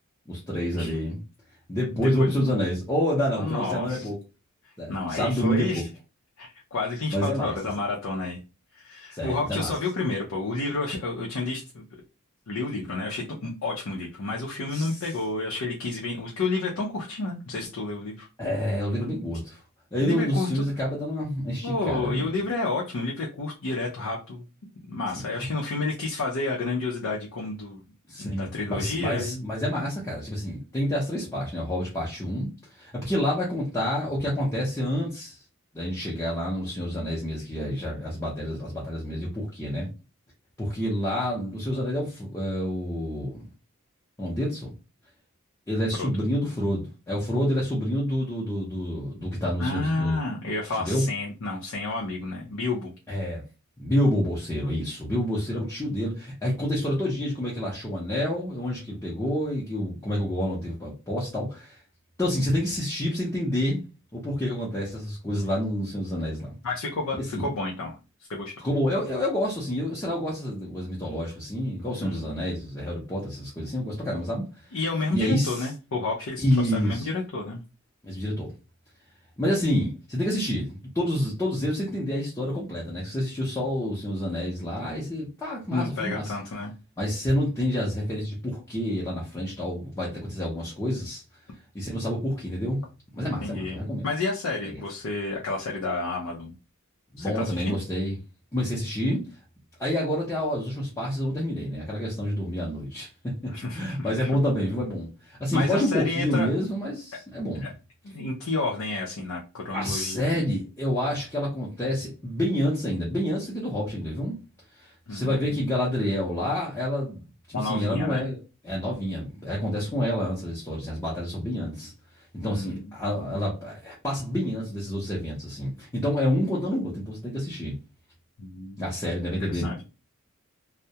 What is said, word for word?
Os três ali. Depois o Depois Senhor dos o. Anéis. Ou, não, não, o final de semana é Nossa. pouco. É, Não, aí sábado e domingo é foi pouco. quase que a gente Mas é matou essa massa. maratona aí. O Sério, Hobbit é eu só vi o massa. primeiro, pô. O livro eu, ach- eu, eu tinha visto, li o livro, né? Eu achei um ótimo livro, mas o filme não me pegou. Eu achei ele quis bem. Porque o livro é tão curtinho, né? Não sei se tu leu o livro. É, o livro é bem curto. O Aí livro no- é nos filmes curto. acaba dando uma esticada, Oh, e o né? livro é ótimo, o livro é curto, direto, rápido, massa. Eu acho que no filme ele quis fazer a grandiosidade como do, da Sim. Mas, trilogia. mas, mas é massa, cara. Tipo assim, tem que ter as três partes, né? O Hobbit parte um. É porque lá vai contar o que acontece antes da gente chegar lá no Senhor dos Anéis mesmo, que já, já as batalhas, as batalhas mesmo, e o porquê, né? Porque lá no Senhor dos Anéis é o, Fro- é o, o nome dele, só? Ele é Frodo. sobrinho do Frodo. É o Frodo, ele é sobrinho do, do, do, do, do que tá no Senhor, no, Ah, eu ia falar entendeu? Sam, não, Sam é o amigo, né? Bilbo. É, Bilbo Bolseiro, isso. Bilbo Bolseiro é o tio dele. Aí conta a história todinha de como é que ele achou o anel, onde que ele pegou, e que o- como é que o Gollum teve a posse e tal. Então, assim, você tem que assistir pra você entender o porquê que acontece essas coisas lá no Senhor dos Anéis lá. Mas ficou, E, ba- ficou assim, bom então, você gostou. como eu, eu, eu gosto, assim, eu, sei lá, eu gosto dessas coisas mitológicas, assim, igual o Senhor dos Hum. Anéis, Harry Potter, essas coisas assim, eu gosto pra caramba, sabe? E é o mesmo E aí, diretor, s- né? O Hobbit eles trouxeram o mesmo isso, diretor, né? mas o diretor. Mas assim, você tem que assistir. Todos, todos eles você tem que entender a história completa, né? Se você assistiu só o Senhor dos Anéis lá, aí você, tá, Não massa, foi pega massa. tanto, né? Mas se você não entende as referências de porquê lá na frente tal, vai ter acontecer algumas coisas, e você não sabe o porquê, entendeu? Mas é massa, é massa, eu Entendi. recomendo. Mas e a série? Peguei. Você, aquela série da Amazon, você tá Bom também, assistindo? gostei. Comecei a assistir. Aí agora tem as últimas partes eu não terminei, né? Aquela questão de dormir à noite. Mas é bom também, viu? É bom. Assim, Mas a foge um série pouquinho entra mesmo, mas é bom. em que ordem é assim na A cronologia? série, eu acho que ela acontece bem antes ainda, bem antes do que do Hobbit ainda, viu? Você vai Uhum. ver que Galadriel lá, ela, tipo Uma assim, ela novinha, não né? é, é novinha. Acontece com ela antes das histórias, assim, as batalhas são bem antes. Então, assim, Hum. a- ela passa bem antes desses outros eventos, assim. Então, é um contando o outro, então você tem que assistir. Hum. A série, deve entender. Interessante.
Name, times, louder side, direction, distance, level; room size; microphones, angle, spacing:
voice 1, 0.3-1.2 1.7-4.1 4.8-5.8 7.1-7.5 9.1-9.7 14.7-15.0 18.4-19.6 19.9-22.3 25.4-25.5 28.1-35.4 35.7-39.9 40.6-43.5 44.2-44.7 45.7-50.2 50.7-51.1 53.1-53.4 53.8-61.8 62.2-63.8 64.1-66.5 67.3-67.5 68.6-74.5 75.1-75.7 76.4-77.1 78.0-78.5 79.4-86.3 87.0-91.2 91.7-92.8 93.1-94.1 97.1-98.2 98.5-99.3 99.8-107.7 109.7-114.3 114.7-118.4 118.6-121.9 122.3-127.8 128.8-129.7, equal, 15° left, 0.5 m, -28 dB
voice 2, 1.9-2.3 3.4-4.1 4.9-5.8 6.4-8.4 8.7-11.8 12.5-18.3 20.0-20.6 21.6-24.4 24.9-27.8 28.2-29.4 46.0-46.1 49.6-52.9 66.6-68.5 72.0-72.3 74.7-77.6 85.7-86.7 93.4-93.8 94.0-96.5 97.2-97.7 103.5-104.3 105.5-106.5 107.5-107.7 108.0-110.4 115.1-115.9 117.5-118.3 122.4-123.4 128.4-128.8 129.5-129.8, left 3 dB, 85° left, 0.5 m, -30 dB
2.2 x 2.0 x 2.7 m
head